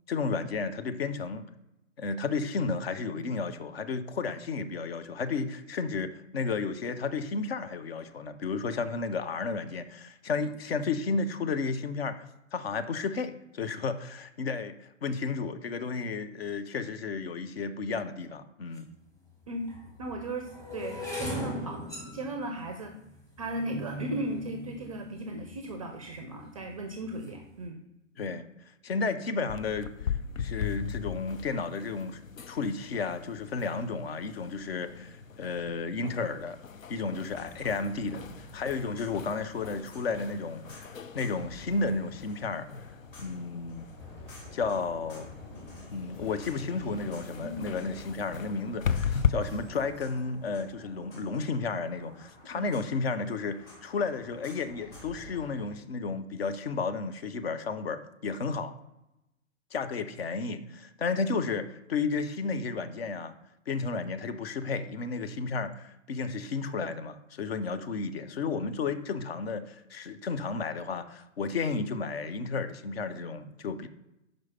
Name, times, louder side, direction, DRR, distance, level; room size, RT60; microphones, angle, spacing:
voice 1, 0.1-1.4 2.0-12.2 12.5-18.9 28.2-28.5 28.8-29.9 30.4-32.2 32.5-36.6 36.9-38.2 38.5-42.9 43.2-43.9 44.5-45.3 45.9-58.7 59.7-63.3 63.7-73.9, left 4 dB, 50° left, 10 dB, 0.7 m, -32 dB
sound 1, 18.8-18.9 19.6-25.8 26.4-26.8 27.0-27.4, equal, 10° left, 1.3 m, -40 dB
voice 2, 20.0-22.9 23.4-27.8 47.4-47.6 52.6-52.8, right 1 dB, 30° right, 5 dB, 0.4 m, -36 dB
sound 2, 29.5-49.3, left 7 dB, 85° left, 0.5 m, -38 dB
sound 3, 37.3-55.8, left 1 dB, 25° left, 1.9 m, -50 dB
5.1 x 4.7 x 5.6 m, 0.90 s
figure-of-eight pair, 120°, 40 cm